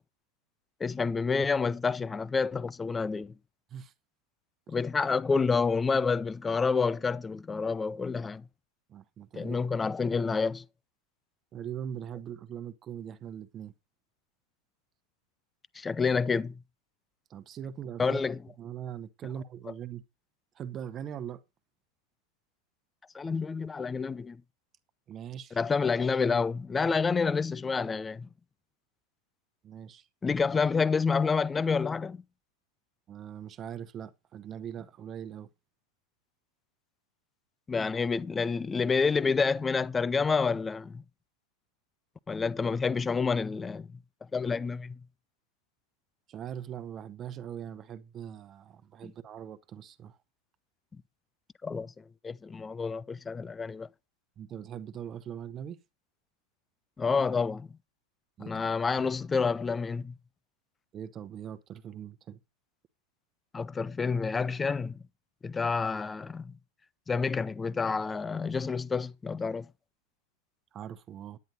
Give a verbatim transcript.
اشحن بمية وما تفتحش الحنفية تاخد صابونة هدية. بيتحقق كله أهو، والمية بقت بالكهرباء والكارت بالكهرباء وكل حاجة، احنا كأنهم تقريبا كانوا عارفين إيه اللي هيحصل. تقريبا بنحب الافلام الكوميدي احنا الاتنين. شكلنا كده. طب سيبك من أقول الافلام، لك، انا هنتكلم عن الاغاني. تحب اغاني ولا لا؟ أسألك شوية كده على الأجنبي كده. ماشي. الأفلام الأجنبي الأول، لا الأغاني أنا لسه شوية على الأغاني. ماشي. ليك أفلام بتحب تسمع أفلام أجنبي ولا حاجة؟ آه مش عارف، لا اجنبي لا قليل اوي. يعني إيه بت- اللي بي- اللي بيضايقك منها الترجمة ولا ولا أنت ما بتحبش عموما ال- الأفلام الأجنبي؟ مش عارف، لا ما بحبهاش اوي يعني، بحب آه، بحب العربي اكتر الصراحة. خلاص يعني إيه في الموضوع ده، نخش على الأغاني بقى. انت بتحب طب افلام اجنبي؟ آه طبعا. ايه طب؟ أنا معايا نص تيرا أفلام هنا. ايه طب ايه اكتر فيلم بتحب؟ أكتر فيلم أكشن بتاع ذا ميكانيك بتاع جيسون ستاثام لو تعرفه. عارفه اه.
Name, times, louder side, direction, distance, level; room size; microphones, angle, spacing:
voice 1, 0.8-3.3 4.7-8.4 9.3-10.6 15.7-16.6 18.0-18.4 23.1-24.4 25.5-28.3 30.2-32.2 37.7-41.0 42.3-44.0 44.3-45.0 49.0-49.1 51.6-53.9 57.0-57.7 58.4-60.1 63.5-65.0 65.4-66.6 67.1-69.7, left 5 dB, 15° left, 0.5 m, -28 dB
voice 2, 8.9-9.6 11.5-13.7 17.3-18.2 18.6-20.0 20.5-21.4 25.1-25.6 29.6-30.1 33.1-35.5 46.3-50.2 54.4-55.8 58.4-58.5 60.9-62.4 70.7-71.4, right 9 dB, 30° right, 1.1 m, -41 dB
10.5 x 9.7 x 4.0 m
figure-of-eight pair, 90°, 0 cm